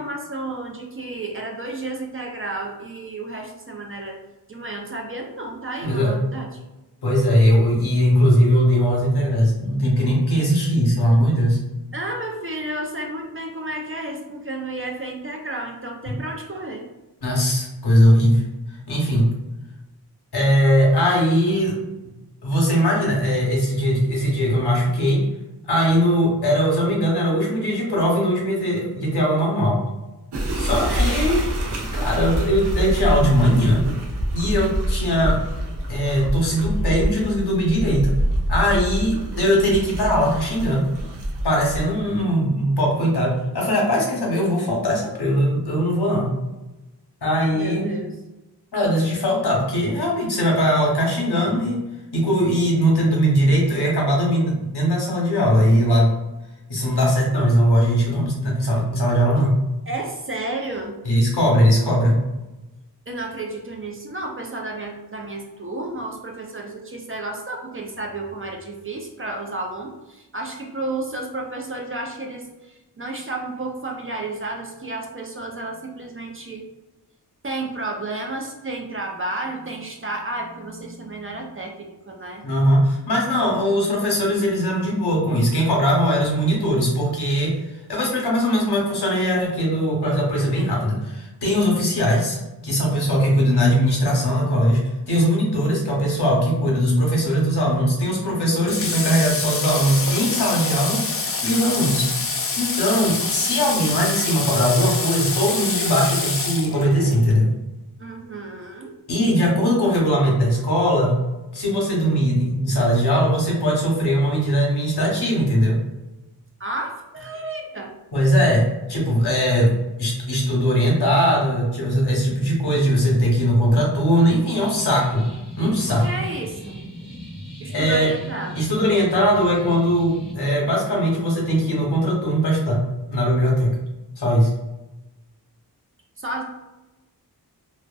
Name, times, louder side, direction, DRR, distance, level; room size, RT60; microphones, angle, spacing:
voice 1, 0.0-4.2 4.5-6.6 11.9-16.9 30.8-31.2 47.5-48.2 59.9-61.0 63.1-76.7 77.4-82.4 108.0-108.9 116.6-117.9 125.9-126.8 127.6-128.7 136.2-136.4, right 2 dB, 35° right, 1 dB, 0.4 m, -32 dB
voice 2, 5.8-6.2 7.0-11.6 17.2-18.4 18.9-19.3 20.3-21.8 22.4-25.2 25.7-29.8 30.6-31.4 31.7-33.8 34.3-35.4 35.9-38.1 38.5-40.9 41.4-46.3 47.2-47.9 48.7-51.8 52.1-56.1 56.7-59.5 61.0-62.2 82.4-87.5 87.9-94.8 95.1-102.1 102.6-107.5 109.1-111.2 111.5-115.8 118.1-125.2 125.6-126.1 127.7-128.1 128.5-132.8 133.1-133.7 134.2-134.5, equal, 70° left, -2 dB, 0.8 m, -20 dB
sound 1, 30.3-42.2, right 1 dB, 85° right, 0.6 m, -26 dB
Water / Water tap faucet, 98.7-107.2, left 4 dB, 35° left, 0.4 m, -26 dB
sound 2, 124.5-130.3, equal, ahead, 0.9 m, -37 dB
2.6 x 2.1 x 2.3 m, 1.0 s
wide cardioid pair, 45°, 40 cm